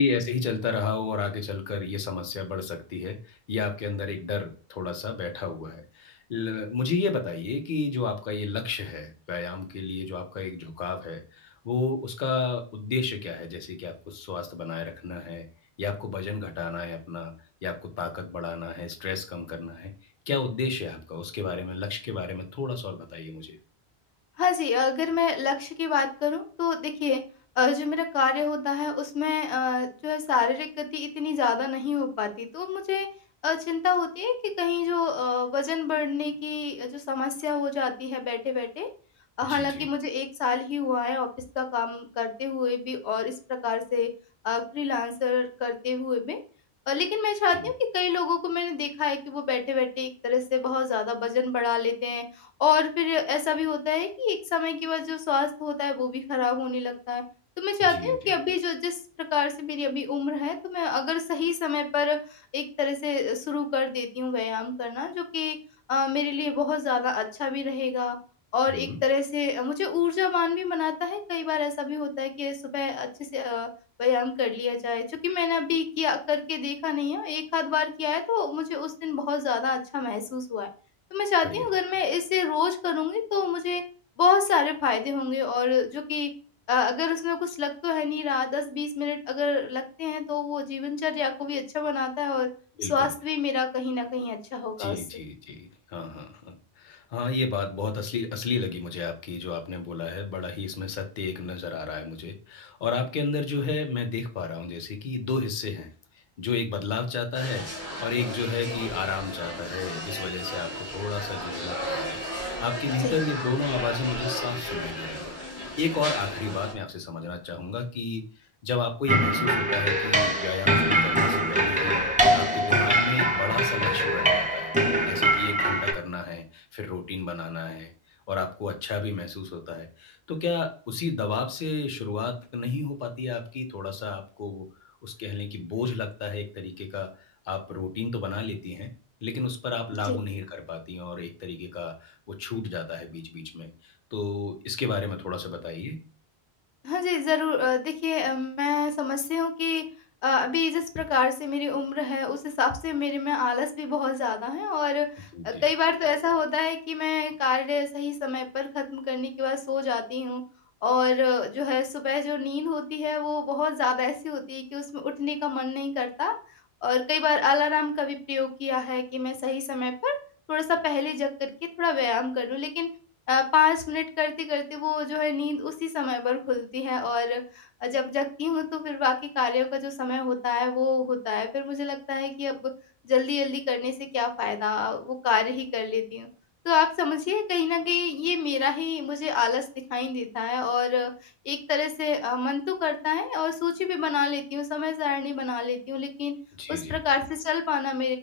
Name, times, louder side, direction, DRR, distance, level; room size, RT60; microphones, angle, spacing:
voice 1, 0.0-15.4 15.8-17.3 17.6-19.9 20.3-23.6 39.5-39.9 47.5-47.7 57.9-58.1 68.7-69.0 81.4-81.6 92.8-93.1 94.8-105.9 106.4-122.0 122.3-124.8 125.0-134.6 135.0-137.1 137.4-138.9 139.2-146.0 155.3-155.6 196.6-197.0, left 5 dB, 50° left, 5 dB, 0.7 m, -32 dB
voice 2, 24.4-27.2 27.6-33.1 33.4-38.9 39.4-41.3 41.6-44.1 44.4-46.4 46.9-57.2 57.6-65.6 65.9-68.2 68.5-73.7 74.0-80.7 81.1-83.8 84.2-86.3 86.7-92.5 92.9-95.0 113.0-113.1 140.0-140.2 146.8-149.8 150.2-160.4 160.8-166.3 166.8-170.1 170.5-171.5 171.8-172.9 173.3-182.7 183.0-186.3 186.6-189.6 189.9-191.1 191.5-196.4 196.7-198.2, left 6 dB, 85° left, 7 dB, 0.9 m, -27 dB
sound 1, 107.3-116.7, equal, 15° left, 1.2 m, -34 dB
Traditional xylophone in the Kampala museum Uganda, 119.1-125.9, right 1 dB, 10° right, 0.4 m, -23 dB
3.3 x 2.4 x 3.9 m, 0.39 s
omnidirectional pair, 1.1 m